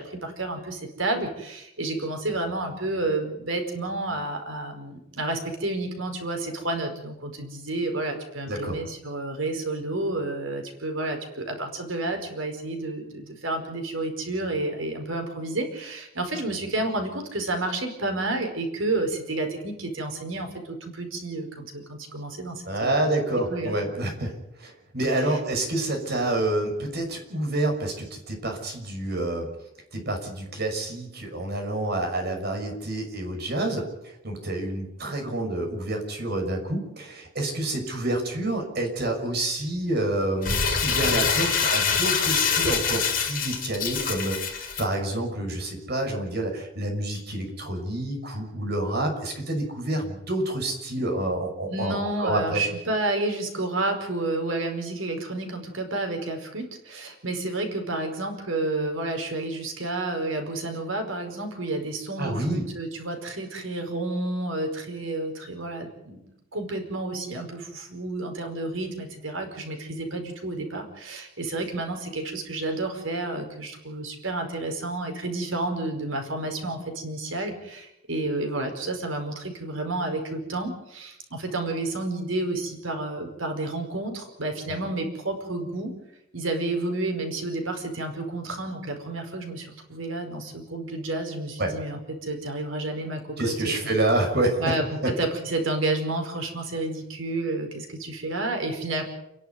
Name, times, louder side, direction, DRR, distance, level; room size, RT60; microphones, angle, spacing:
voice 1, 0.0-23.1 23.5-23.7 25.3-25.4 51.7-85.9 86.3-94.0 94.6-99.0, right 2 dB, 85° right, 5 dB, 5.0 m, -30 dB
voice 2, 8.5-8.8 22.7-24.3 24.6-29.5 29.9-52.6 62.2-62.7 91.6-91.7 93.4-94.8 95.0-95.1, right 1 dB, 55° right, 3 dB, 6.2 m, -28 dB
Crumpling crinkling, 40.4-44.8, left 6 dB, 45° left, 4.8 m, -25 dB
29.0 x 11.5 x 9.6 m, 0.86 s
head